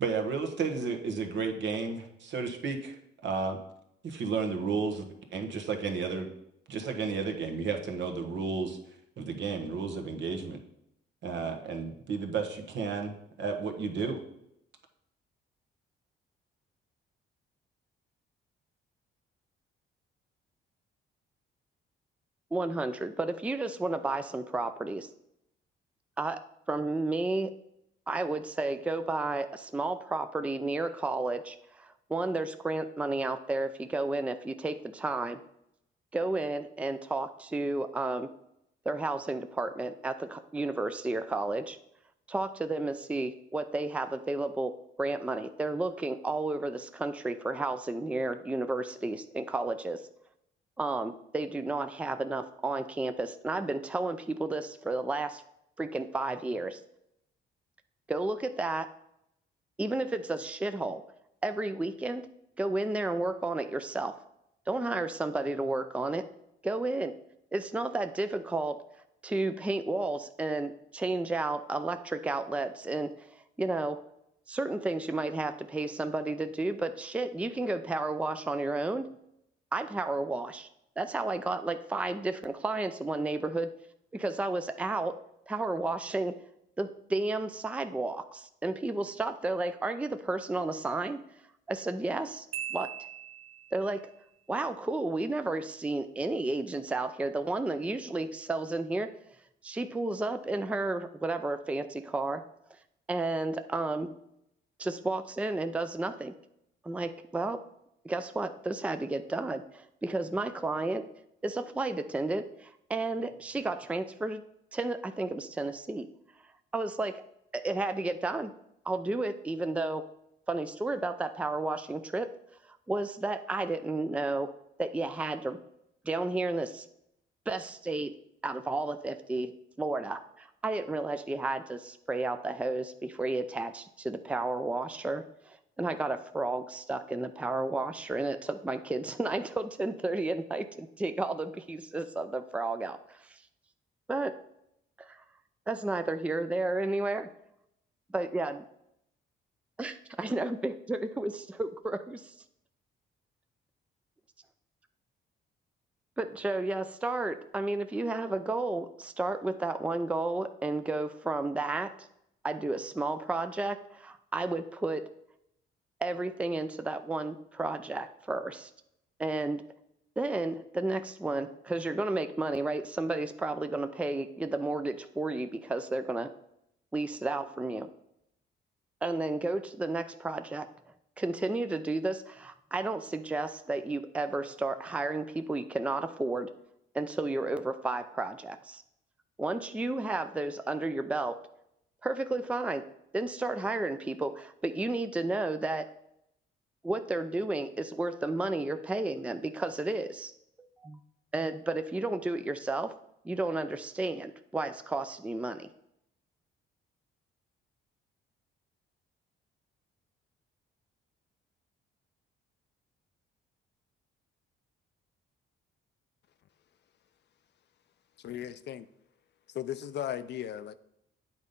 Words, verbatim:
But yeah, real estate is a, is a great game, so to speak. Uh, if you learn the rules of the game, just like any other, just like any other game, you have to know the rules of the game, rules of engagement, uh, and be the best you can at what you do. one hundred. But if you just want to buy some properties, uh, from me, I would say go buy a small property near college. One, there's grant money out there if you go in, if you take the time. Go in and talk to um, their housing department at the university or college. Talk to them and see what they have available grant money. They're looking all over this country for housing near universities and colleges. Um, they do not have enough on campus. And I've been telling people this for the last freaking five years. Go look at that. Even if it's a shithole, every weekend, go in there and work on it yourself. Don't hire somebody to work on it. Go in. It's not that difficult to paint walls and change out electric outlets and, you know, certain things you might have to pay somebody to do, but shit, you can go power wash on your own. I power wash. That's how I got like five different clients in one neighborhood, because I was out power washing the damn sidewalks. And people stopped. They're like, aren't you the person on the sign? I said, yes. What? They're like, wow, cool. We've never seen any agents out here. The one that usually sells in here, she pulls up in her whatever fancy car and um, just walks in and does nothing. I'm like, well, guess what? This had to get done because my client is a flight attendant and she got transferred to, I think it was Tennessee. I was like, it had to get done. I'll do it, even though, funny story about that power washing trip was that I didn't know that you had to, down here in this best state out of all the fifty, Florida, I didn't realize you had to spray out the hose before you attach it to the power washer. And I got a frog stuck in the power washer, and it took my kids and I till ten thirty at night to dig all the pieces of the frog out. But that's neither here or there anywhere. But yeah, I know, Victor, it was so gross. But Joe, yeah, start. I mean, if you have a goal, start with that one goal and go from that. I'd do a small project. I would put everything into that one project first. And then the next one, because you're going to make money, right? Somebody's probably going to pay you the mortgage for you because they're going to lease it out from you. And then go to the next project. Continue to do this. I don't suggest that you ever start hiring people you cannot afford until you're over five projects. Once you have those under your belt, perfectly fine. Then start hiring people. But you need to know that what they're doing is worth the money you're paying them, because it is. And, but if you don't do it yourself, you don't understand why it's costing you money. So what do you guys think? So this is the idea, like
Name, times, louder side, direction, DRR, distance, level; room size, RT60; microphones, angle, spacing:
voice 1, 0.0-3.6 4.0-5.0 5.3-6.3 6.7-8.8 9.2-10.6 11.2-14.2, right 5 dB, 65° right, 4 dB, 1.2 m, -32 dB
voice 2, 22.5-25.1 26.2-26.4 26.7-27.5 28.1-35.4 36.1-38.3 38.9-41.8 42.3-50.0 50.8-55.4 55.8-56.8 58.1-58.9 59.8-61.0 61.4-62.3 62.6-64.1 64.7-66.2 66.6-67.1 67.5-68.8 69.2-73.1 73.6-74.0 74.5-79.1 79.7-80.7 81.0-83.7 84.1-85.1 85.5-86.4 86.8-91.2 91.7-92.9 93.7-94.1 94.5-99.1 99.6-102.4 103.1-104.1 104.8-106.3 106.8-107.6 108.0-111.1 111.4-114.4 114.7-116.1 116.7-117.2 117.5-118.5 118.9-120.0 120.5-122.3 122.9-124.5 124.8-125.6 126.1-126.8 127.5-128.1 128.4-129.5 129.8-143.4 144.1-144.3 145.0-145.2 145.7-147.3 148.1-148.6 149.8-152.3 156.2-162.1 162.4-165.1 166.0-168.7 169.2-169.6 170.2-176.3 176.9-177.9 179.0-180.7 181.2-186.5 186.9-188.8 189.4-191.4 192.0-192.8 193.1-195.9 196.8-200.3 200.8-201.0 201.3-202.9 203.2-205.7, right 2 dB, 5° right, 9 dB, 0.4 m, -32 dB
Marimba xylophone, 92.5-93.9, right 10 dB, 90° right, 0.4 m, -40 dB
voice 3, 218.2-218.8 219.5-220.7, left 10 dB, 60° left, 14 dB, 0.5 m, -36 dB
8.6 x 4.1 x 5.2 m, 0.78 s
cardioid pair, 90°, 20 cm